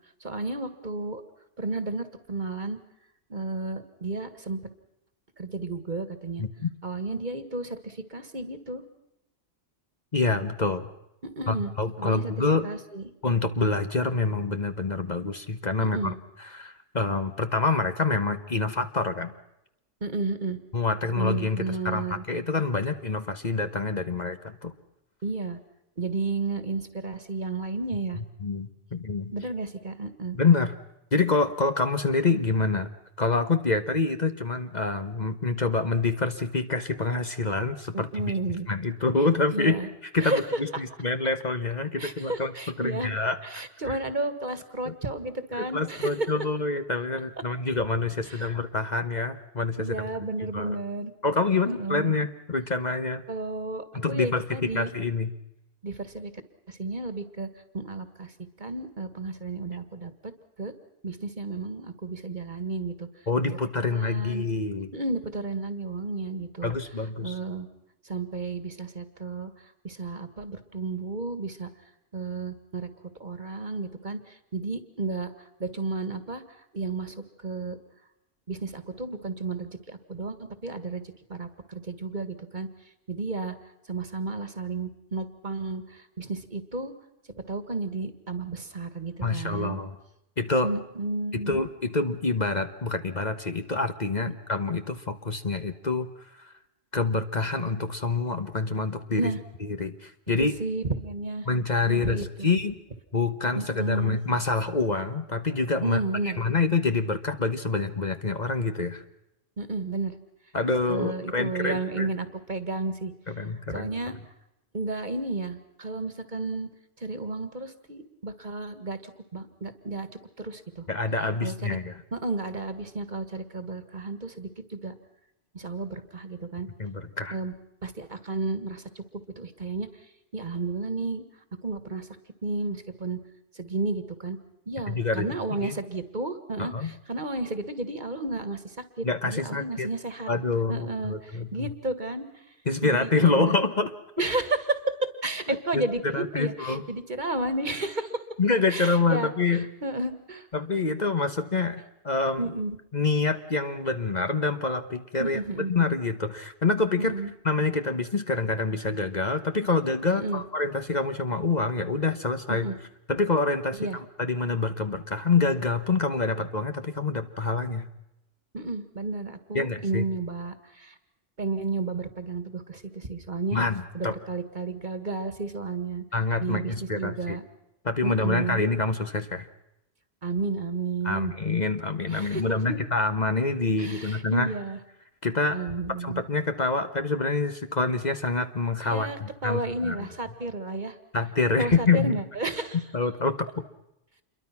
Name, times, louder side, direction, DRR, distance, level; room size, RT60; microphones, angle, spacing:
voice 1, 0.2-1.2 1.6-2.8 3.3-4.6 5.4-6.4 6.8-8.8 11.2-11.7 12.0-12.3 12.6-13.0 15.8-16.1 20.0-20.6 21.1-22.2 25.2-25.6 26.0-28.2 29.3-30.4 37.9-38.7 39.5-39.9 40.2-40.6 42.0-43.1 43.4-46.1 48.2-48.5 49.8-51.1 51.7-52.1 53.3-54.9 55.8-56.3 56.7-57.5 57.7-58.3 58.6-60.1 60.6-60.7 61.0-63.1 63.8-64.5 64.9-66.8 67.2-67.7 68.1-69.5 69.8-71.7 72.1-72.9 73.2-76.4 76.7-77.2 77.4-77.8 78.5-81.0 81.3-82.7 83.1-83.5 83.9-86.9 87.5-89.8 90.6-91.6 94.3-94.4 99.2-99.4 100.4-101.5 101.9-102.6 103.6-104.2 105.8-106.4 109.6-110.1 110.9-113.1 113.7-114.2 114.7-116.7 117.0-120.1 120.4-120.9 121.4-121.8 122.1-124.9 125.5-126.7 127.3-127.5 127.8-129.0 129.4-129.9 130.3-131.2 131.6-132.1 132.4-133.2 133.5-134.4 134.7-140.3 140.7-142.2 142.8-143.6 144.2-148.2 148.7-149.3 149.8-150.5 152.4-152.8 155.2-155.7 157.0-157.3 160.2-160.4 162.5-162.8 163.7-164.0 168.5-171.0 171.4-173.6 173.9-176.0 176.4-177.4 178.0-178.6 180.2-181.3 182.1-182.8 183.8-184.8 185.5-186.2 188.9-191.0 191.6-192.8, right 3 dB, 40° right, 11 dB, 1.9 m, -32 dB
voice 2, 6.4-6.7 10.1-10.9 11.5-12.7 13.2-16.1 16.5-19.3 20.7-24.7 28.1-29.3 30.3-30.7 31.1-32.9 33.2-38.3 38.7-39.8 40.1-42.5 42.8-44.0 44.8-44.9 45.5-50.0 50.5-50.8 51.2-53.2 53.9-55.3 63.3-64.9 66.6-67.4 89.2-89.9 90.4-90.7 91.3-96.1 96.4-96.5 96.9-99.3 99.6-100.5 101.4-102.8 103.1-109.0 110.5-112.1 113.3-113.9 120.9-122.0 126.8-127.4 134.9-135.3 135.6-135.8 136.6-136.9 139.0-139.9 140.3-141.7 142.7-143.9 145.5-146.8 148.4-149.6 150.5-152.5 152.9-155.4 155.7-157.1 157.4-162.7 163.1-167.9 169.5-170.1 173.5-174.2 176.1-177.4 177.8-179.5 181.0-184.5 185.2-185.6 185.9-190.1 191.1-192.2 192.9-193.5, left 3 dB, 40° left, 8 dB, 1.3 m, -26 dB
28.0 x 23.0 x 5.9 m, 0.87 s
omnidirectional pair, 1.2 m